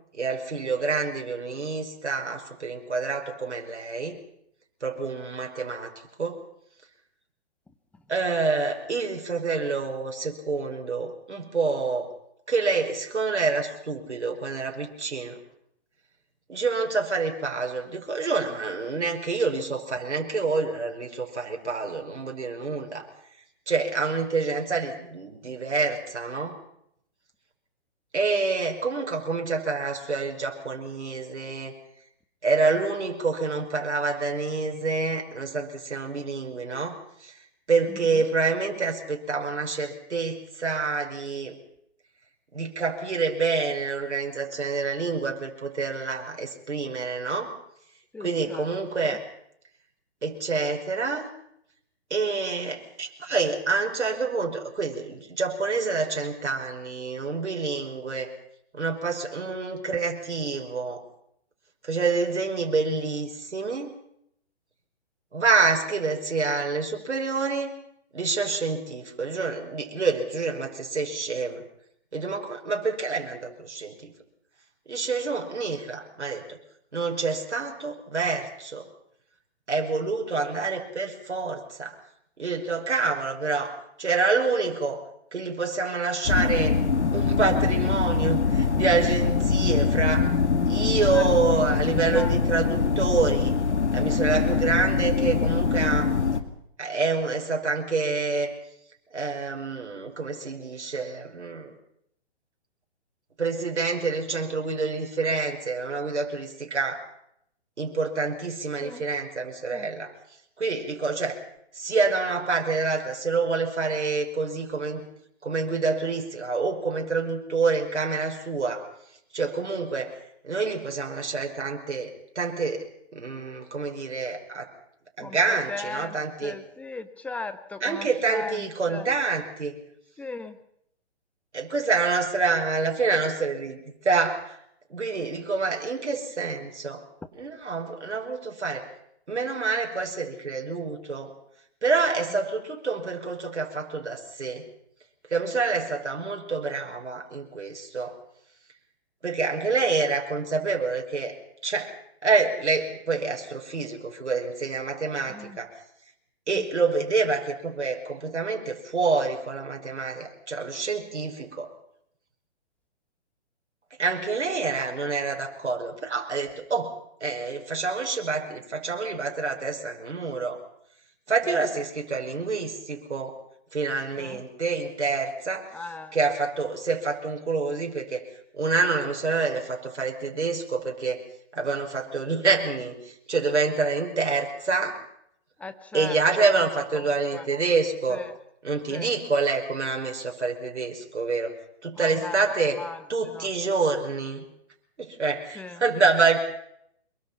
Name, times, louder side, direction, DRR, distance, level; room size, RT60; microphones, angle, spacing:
voice 1, 0.1-4.2 4.8-5.9 6.2-6.4 8.1-12.1 12.5-15.4 16.5-23.0 23.7-26.5 28.1-31.7 32.4-37.3 37.7-41.6 42.5-47.5 48.2-49.2 50.2-51.3 52.1-58.3 58.7-61.0 61.8-63.9 65.3-67.7 68.1-71.6 72.1-74.1 74.9-76.6 76.9-78.8 79.7-82.0 82.4-85.0 85.3-86.8 87.1-90.3 90.7-93.5 93.9-96.1 96.8-98.5 99.1-101.7 103.4-107.0 107.8-110.1 110.6-111.4 111.7-115.0 115.4-118.8 119.3-120.2 120.4-122.1 122.4-124.7 125.2-126.5 127.8-129.8 131.5-133.8 134.0-134.6 134.9-137.0 137.4-138.8 139.3-141.3 141.8-144.7 145.3-148.2 149.2-151.3 151.6-151.9 152.2-155.7 156.5-161.7 164.0-166.9 167.2-170.6 171.3-173.3 173.7-175.7 176.1-178.2 178.5-181.2 181.5-185.0 185.9-188.2 188.6-191.5 191.8-192.8 193.1-194.4 195.0-196.4, right 4 dB, 80° right, 2 dB, 5.6 m, -27 dB
voice 2, 37.9-38.2 48.1-48.7 49.0-49.2 91.0-91.3 92.1-92.4 108.8-109.0 109.7-109.9 125.2-129.1 130.2-130.6 155.3-155.6 156.5-156.6 171.5-171.6 174.2-174.4 175.7-176.1 185.6-187.5 188.1-188.3 188.9-189.1 191.9-192.5 192.8-193.5 195.5-195.8, left 3 dB, 5° left, 11 dB, 1.0 m, -38 dB
sound 1, 86.3-96.4, left 5 dB, 80° left, 2.4 m, -23 dB
26.0 x 23.0 x 5.8 m, 0.72 s
hypercardioid pair, 140°, 34 cm